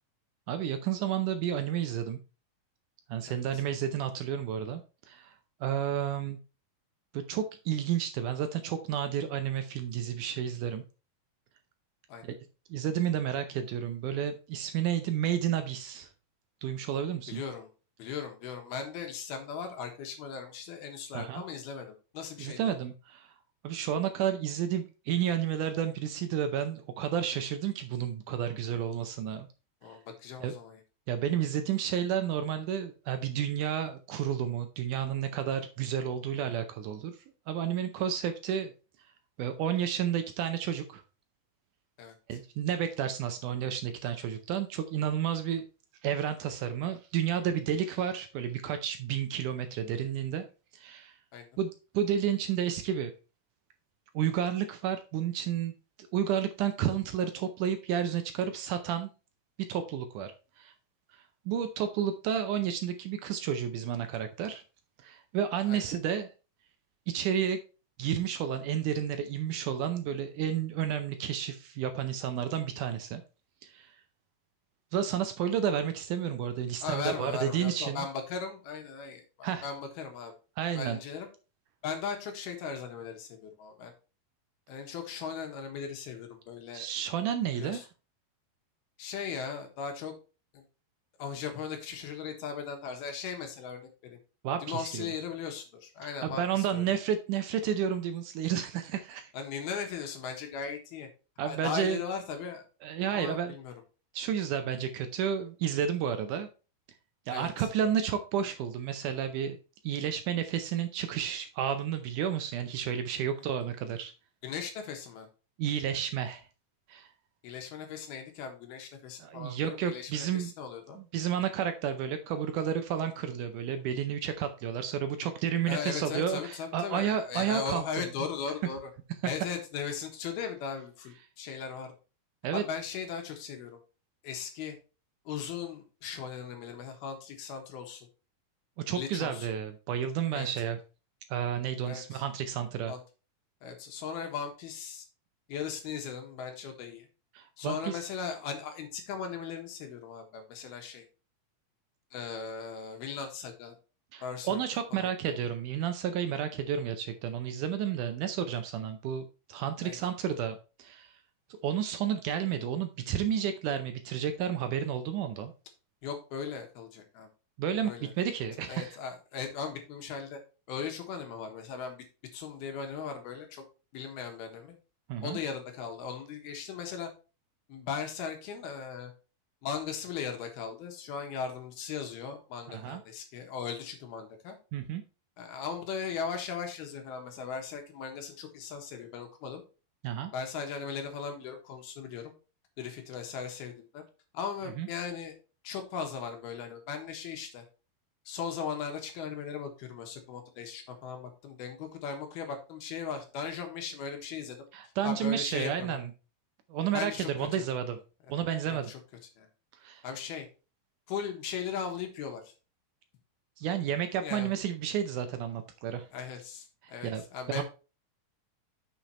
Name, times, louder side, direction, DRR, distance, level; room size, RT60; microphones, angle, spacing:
voice 1, 0.5-2.2 3.1-4.8 5.1-5.3 5.6-6.4 7.1-10.8 12.2-12.4 12.7-16.1 16.6-17.4 21.1-21.4 22.4-23.3 23.6-29.5 30.4-30.5 31.1-37.2 37.5-38.7 39.4-41.0 42.3-45.6 46.0-50.4 50.7-51.2 51.6-53.1 54.1-55.7 56.1-59.1 59.7-60.3 60.6-60.7 61.1-64.6 65.0-66.3 67.1-67.6 68.0-73.2 73.6-73.9 74.9-78.1 79.4-79.7 80.6-81.0 86.7-87.8 94.4-95.1 96.0-99.3 101.4-102.0 102.8-103.5 104.1-106.5 107.3-109.6 109.8-114.1 115.6-116.4 116.9-117.1 119.2-120.5 121.0-128.1 132.4-132.6 138.9-140.8 141.3-142.9 147.3-148.0 154.1-161.1 161.5-165.5 167.6-167.9 168.2-169.0 175.1-175.4 182.7-183.0 184.7-185.0 190.0-190.3 194.8-194.9 204.7-206.1 206.7-208.0 208.3-208.9 209.8-210.0 213.6-216.1 216.8-217.2 217.5-217.6, right 9 dB, 80° right, 8 dB, 1.8 m, -31 dB
voice 2, 3.3-3.6 12.1-12.3 17.3-17.7 18.0-22.7 29.8-30.8 42.0-42.2 51.3-51.5 65.7-65.9 76.8-80.3 80.7-81.3 81.8-83.9 84.7-86.9 87.6-87.8 89.0-90.1 90.5-90.6 91.2-94.2 94.6-96.9 99.3-101.1 101.4-102.7 103.1-103.7 107.3-107.7 114.4-115.3 117.4-121.0 125.7-128.9 129.2-131.9 132.5-133.8 134.2-134.8 135.3-138.1 138.9-139.5 140.3-140.5 141.9-142.2 142.9-143.0 143.6-145.0 145.5-147.1 147.6-151.0 152.1-153.8 154.2-154.6 154.9-155.1 159.8-160.0 166.0-167.3 167.8-168.1 168.7-170.4 170.7-172.0 172.3-173.6 173.9-174.7 175.2-177.1 177.7-179.1 179.6-184.6 185.4-189.6 190.3-192.3 192.8-194.0 194.3-195.3 195.6-197.6 198.3-204.6 205.0-206.0 206.9-207.7 208.6-209.0 209.4-209.5 210.0-210.5 211.1-212.5 214.2-214.5 216.1-217.6, left 6 dB, 80° left, 4 dB, 3.4 m, -38 dB
7.1 x 5.9 x 4.2 m, 0.33 s
omnidirectional pair, 4.4 m